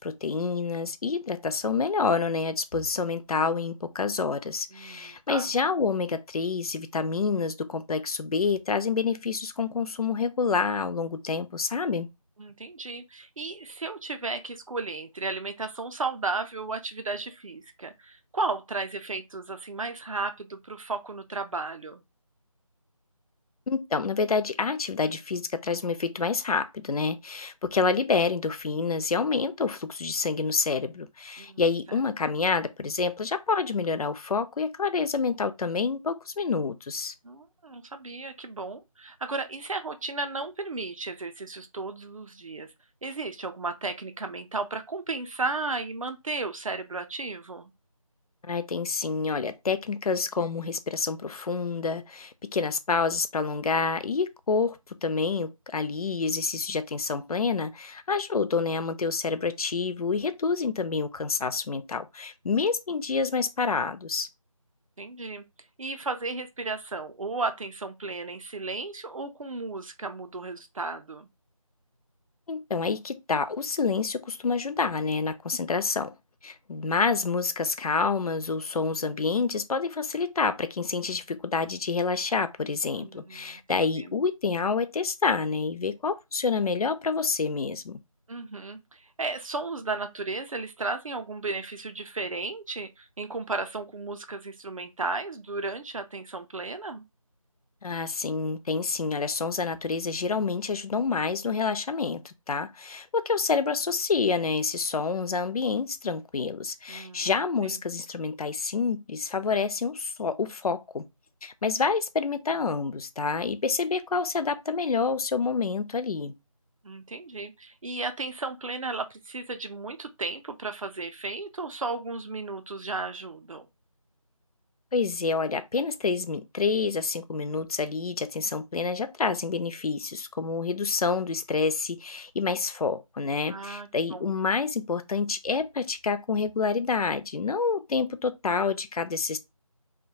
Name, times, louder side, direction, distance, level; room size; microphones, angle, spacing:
voice 1, 0.0-12.1 23.7-37.1 48.4-64.3 72.5-76.1 76.4-88.0 97.8-111.1 111.4-116.3 124.9-139.4, left 4 dB, 85° left, 0.4 m, -28 dB
voice 2, 4.7-5.5 12.4-22.0 31.4-31.6 31.9-32.0 37.2-42.7 43.0-47.7 65.0-65.4 65.8-71.3 83.0-84.1 88.3-97.0 106.9-107.3 107.6-107.8 116.8-123.7 133.5-134.3, right 3 dB, 65° right, 0.5 m, -34 dB
2.4 x 2.1 x 2.6 m
figure-of-eight pair, 175°, 19 cm